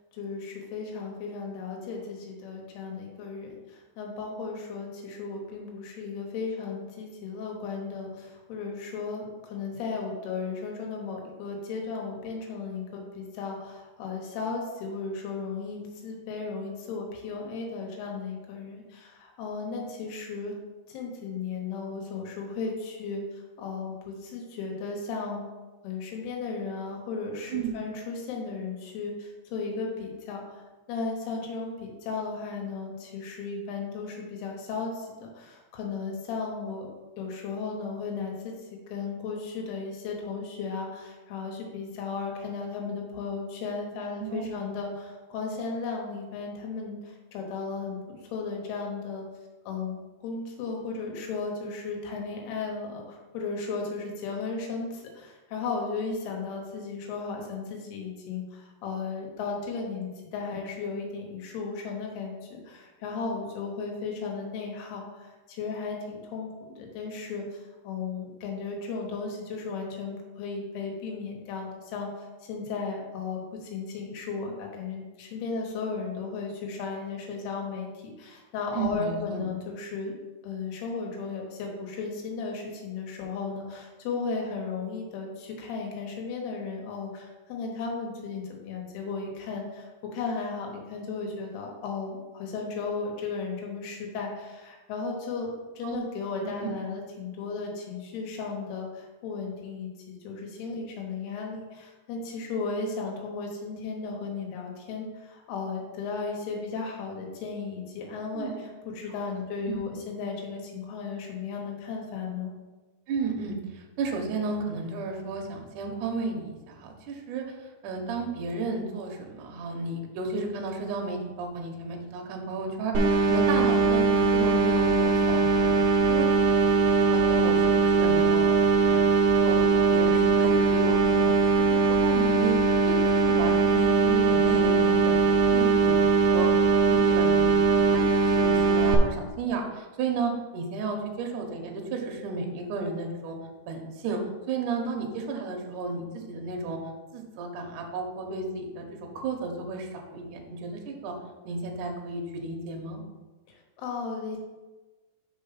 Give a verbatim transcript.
就是非常非常了解自己的这样的一个人。那包括说，其实我并不是一个非常积极乐观的，或者说可能在我的人生中的某一个阶段，我变成了一个比较呃消极，或者说容易自卑、容易自我 P U A 的这样的一个人。呃，那其实近几年呢，我总是会去呃不自觉的向呃身边的人啊，或者是突然出现的人去做一个比较。那像这种比较的话呢，其实一般都是比较消极的。可能像我有时候呢，会拿自己跟过去的一些同学啊，然后去比较，偶尔看到他们的朋友圈发的非常的光鲜亮丽，发现他们找到了很不错的这样的嗯工作，或者说就是谈恋爱了，或者说就是结婚生子。然后我就一想到自己说好像自己已经，呃，到这个年纪，但还是有一点一事无成的感觉，然后我就会非常的内耗，其实还挺痛苦的。但是，嗯，感觉这种东西就是完全不可以被避免掉的。像现在，呃，不仅仅是我吧，感觉身边的所有人都会去刷一些社交媒体，那偶嗯，尔可能没错。就是，呃，生活中有一些不顺心的事情的时候呢，就会很容易的去看一看身边的人，哦，看看他们最近怎么样。结果一看不看还好，一看就会觉得，哦，好像只有我这个人这么失败。然后就真的哦，给我带来嗯，了挺多的情绪上的不稳定，以及就是心理上的压力。那其实我也想通过今天的和你聊天，呃，得到一些比较好的建议以及安慰。嗯，不知道你好的，对于我嗯。现在这个情况有什么样的看法呢？嗯嗯，那首先呢，可能就是说想先宽慰你一下哈。其实，呃，当别人做什么哈，你尤其是看到社交媒体，包括你前面提到看朋友圈儿，你的大脑呢就会更容易的有消耗的。因为你可能有时候是没有就是做的和别人是开始比较的，其实这个时候你未必是完全是出于你内心的本能，并不是说你本来就是喜欢小心眼儿。所以呢，你先要去接受这一点，这确实是每一个人的这种本性。所以呢，当你接受它的时候，你自己的那种自责感啊，包括对自己的这种苛责就会少一点。你觉得这个你现在可以去理解吗？哦，理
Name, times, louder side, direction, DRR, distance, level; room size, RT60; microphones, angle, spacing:
voice 1, 0.1-20.6 20.9-25.5 25.8-30.6 30.9-36.9 37.2-49.3 49.7-67.6 67.8-72.1 72.4-80.1 80.4-95.5 95.8-112.5 153.8-154.4, left 4 dB, 80° left, 0 dB, 3.1 m, -35 dB
voice 2, 78.7-79.5 95.8-96.0 96.4-96.7 108.3-108.5 109.7-109.8 113.1-113.6 114.0-117.4 117.8-126.5 127.0-129.0 129.4-132.5 132.9-136.5 136.9-143.4 143.7-144.2 144.5-146.8 147.1-151.2 151.5-153.0, right 3 dB, 75° right, 2 dB, 1.9 m, -33 dB
sound 1, 122.9-139.0, right 4 dB, 90° right, 1.7 m, -21 dB
5.6 x 4.3 x 5.7 m, 1.2 s
omnidirectional pair, 4.7 m